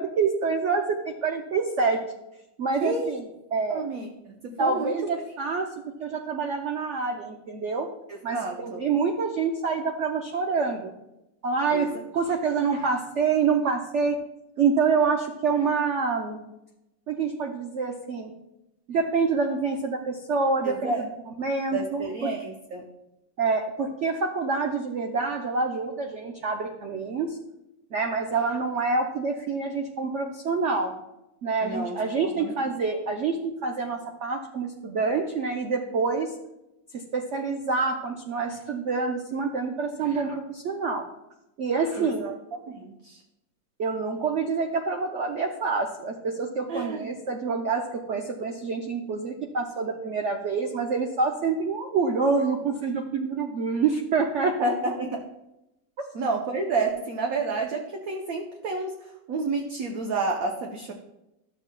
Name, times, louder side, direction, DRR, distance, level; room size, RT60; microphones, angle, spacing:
voice 1, 0.0-2.0 2.6-3.2 3.5-3.9 4.6-5.7 6.0-7.9 8.2-10.9 11.4-14.2 14.6-16.4 17.1-18.3 18.9-21.1 21.4-22.3 23.4-27.4 27.9-30.9 31.4-36.3 36.9-41.0 41.6-42.2 43.8-54.6, right 4 dB, 85° right, 3 dB, 0.6 m, -27 dB
voice 2, 2.8-3.2 3.7-5.0 8.1-8.8 11.7-12.0 20.6-21.1 21.7-22.8 31.6-32.5 42.0-42.3 42.7-43.2 46.7-47.1 54.6-55.2 56.1-58.9 59.3-60.9, right 3 dB, 60° right, 2 dB, 1.0 m, -30 dB
12.5 x 7.2 x 2.2 m, 0.92 s
omnidirectional pair, 2.1 m